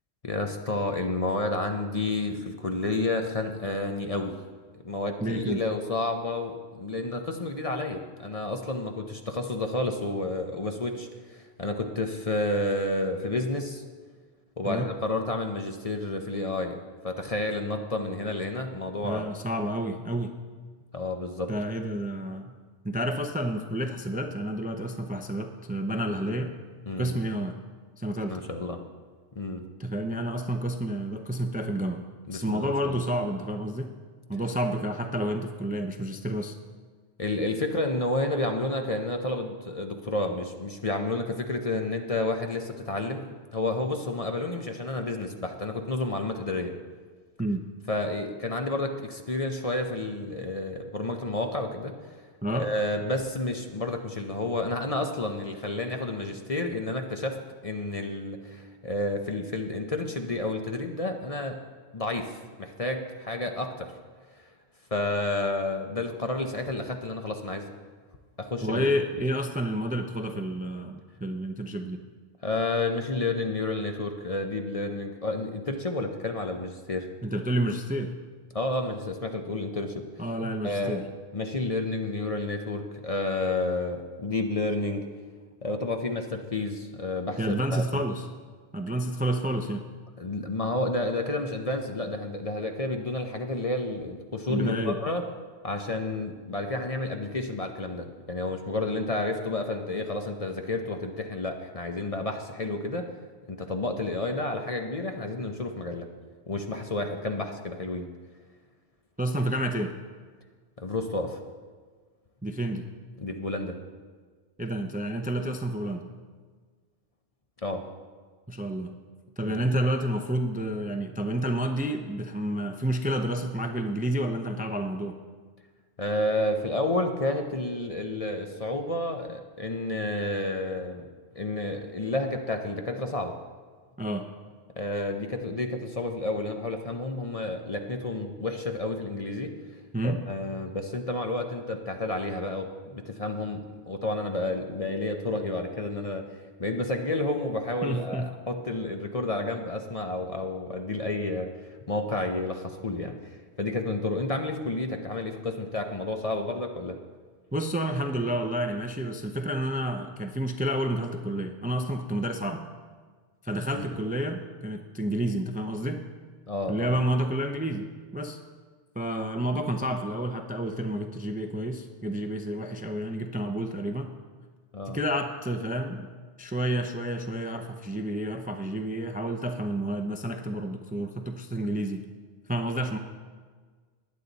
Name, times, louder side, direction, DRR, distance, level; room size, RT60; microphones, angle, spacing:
voice 1, 0.2-4.4 4.7-13.8 14.6-19.3 20.9-21.5 26.9-27.2 28.3-28.8 29.3-29.6 32.3-33.0 37.2-46.7 47.9-52.2 52.5-57.4 57.6-61.6 61.9-63.9 64.9-67.7 68.4-68.9 72.4-77.1 78.5-80.0 80.6-85.1 85.6-88.0 90.2-95.2 95.6-103.1 103.5-106.1 106.5-108.1 110.8-111.4 113.2-113.8 117.6-117.8 119.5-119.6 126.0-131.0 131.3-133.3 134.8-139.6 140.0-146.2 146.6-153.1 153.6-157.0 163.7-163.8 166.5-167.0 174.7-175.0, left 2 dB, 35° left, 4 dB, 0.8 m, -30 dB
voice 2, 5.2-5.6 14.6-14.9 19.0-20.4 21.5-22.4 22.8-26.6 27.0-27.6 28.0-28.5 29.8-32.0 32.3-33.9 34.3-36.6 47.4-47.6 52.4-52.7 68.6-72.0 77.2-78.1 80.2-81.1 87.4-88.3 88.7-89.9 94.5-95.0 109.2-109.9 112.4-112.9 114.6-116.1 118.5-118.9 119.4-125.2 134.0-134.3 139.9-140.2 147.8-148.3 157.5-162.7 163.4-166.0 166.7-168.4 169.0-174.1 174.9-176.1 176.4-182.0 182.5-183.0, right 1 dB, 10° right, 5 dB, 0.5 m, -30 dB
20.0 x 8.4 x 4.1 m, 1.5 s
omnidirectional pair, 1.1 m